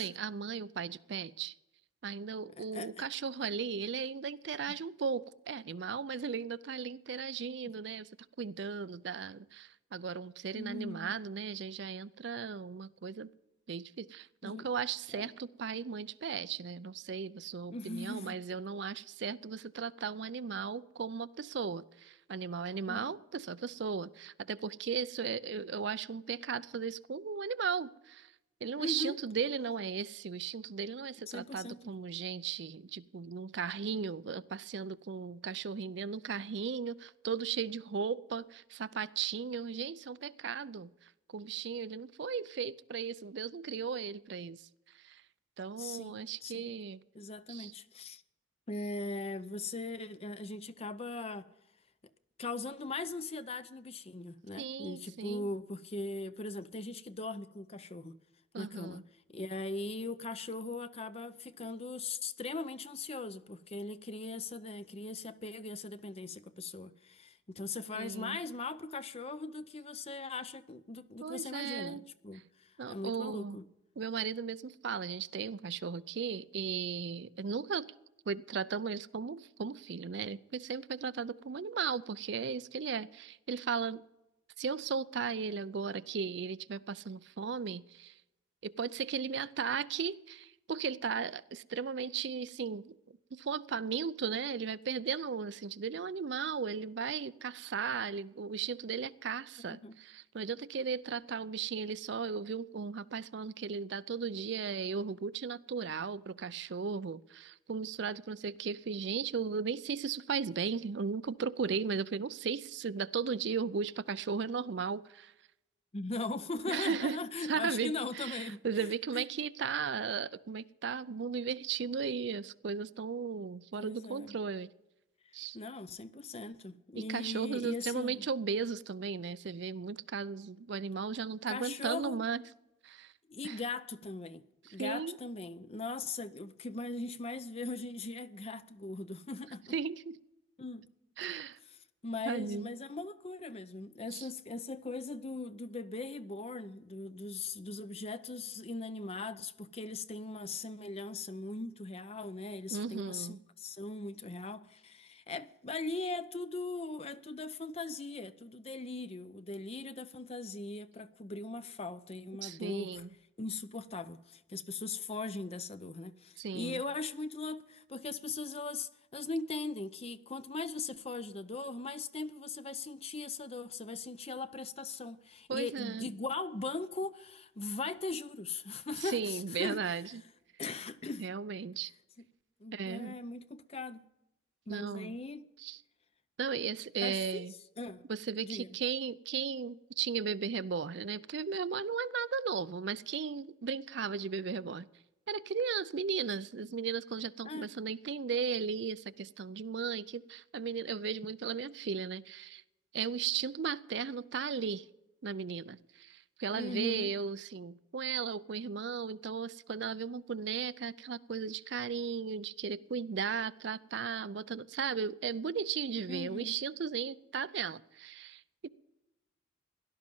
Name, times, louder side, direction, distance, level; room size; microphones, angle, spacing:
voice 1, 0.0-1.5 2.0-8.1 8.4-13.3 13.7-28.3 28.6-44.6 44.9-45.2 45.6-47.0 47.5-47.7 54.6-55.5 58.5-59.0 67.9-68.4 71.2-72.0 72.8-73.6 74.0-77.9 78.3-84.0 84.6-88.1 88.6-93.0 93.3-115.3 116.7-124.7 125.3-125.6 127.0-132.4 132.8-133.1 133.4-133.6 134.7-135.2 139.7-140.2 141.2-141.6 142.3-142.7 144.1-144.3 152.7-153.4 162.4-163.1 166.4-166.8 175.5-176.1 179.0-180.2 181.2-181.9 182.7-183.2 184.7-185.2 185.6-185.8 186.4-187.5 188.1-194.9 195.3-202.6 202.9-204.9 205.2-218.7, right 6 dB, 60° right, 0.4 m, -36 dB
voice 2, 2.5-3.1 4.7-4.8 10.5-11.2 14.4-14.7 15.1-15.3 17.7-18.4 22.9-23.1 28.8-29.2 31.3-31.8 45.8-46.7 47.1-48.2 48.7-51.5 52.4-58.2 58.6-59.0 59.3-73.6 99.7-100.0 115.9-118.9 119.1-119.2 123.8-124.3 125.5-128.2 131.5-132.2 133.3-134.4 134.7-139.6 140.6-140.9 142.0-153.3 153.6-163.0 163.4-179.8 180.6-181.2 182.6-184.0 184.7-185.4 187.0-187.5 187.8-188.0 188.4-188.8 196.6-196.7 197.4-197.7 206.5-207.1 216.1-216.6, left 3 dB, 30° left, 0.6 m, -40 dB
17.0 x 11.5 x 5.4 m
head